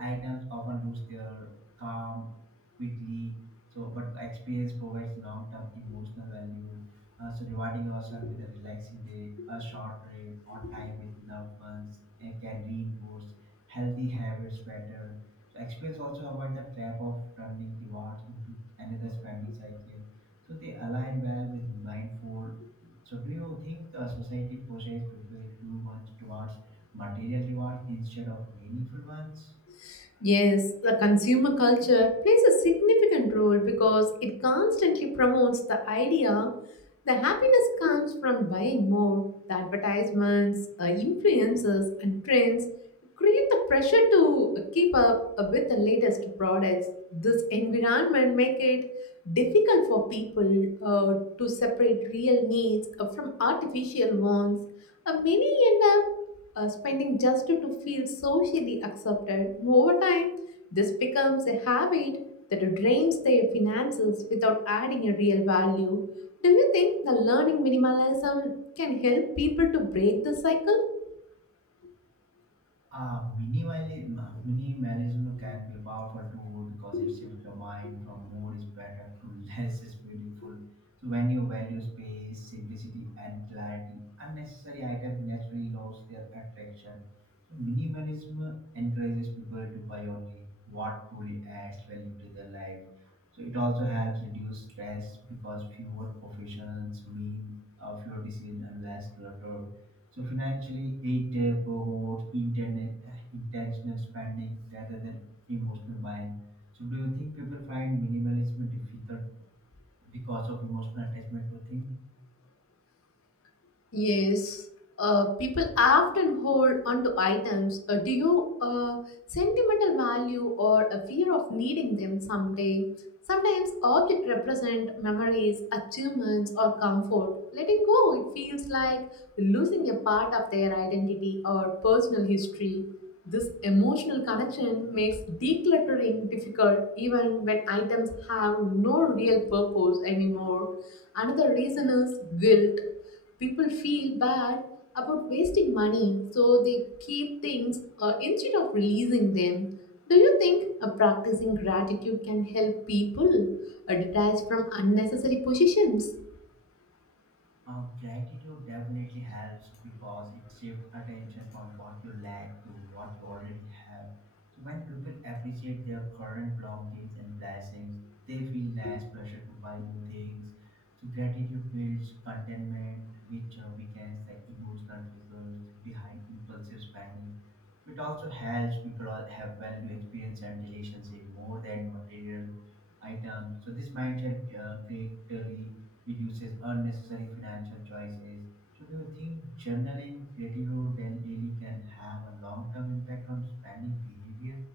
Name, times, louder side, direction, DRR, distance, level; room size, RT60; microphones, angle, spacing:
voice 1, 0.0-2.3 2.8-3.4 3.7-6.8 7.2-11.9 12.2-13.3 13.7-15.2 15.5-20.0 20.5-22.5 22.8-26.6 26.9-29.5 72.9-80.6 81.0-87.0 87.5-92.8 93.3-99.6 100.1-105.2 105.5-106.4 106.8-109.3 110.0-111.8 157.6-164.1 164.6-168.0 168.3-170.5 171.0-177.3 177.9-182.6 183.0-185.7 186.1-188.4 188.8-194.6, right 1 dB, 60° right, 0 dB, 1.3 m, -37 dB
voice 2, 29.8-36.5 37.1-39.2 39.5-42.6 43.2-46.8 47.1-48.9 49.2-54.6 55.1-56.1 56.6-60.3 60.7-62.2 62.5-66.0 66.4-68.5 68.8-70.9 77.0-77.1 113.9-114.6 115.0-119.0 119.3-122.9 123.3-129.0 129.4-132.8 133.3-140.7 141.1-142.8 143.4-144.6 144.9-149.7 150.1-153.5 153.9-156.1, left 2 dB, 65° left, 5 dB, 0.7 m, -25 dB
5.8 x 4.0 x 2.3 m, 0.76 s
head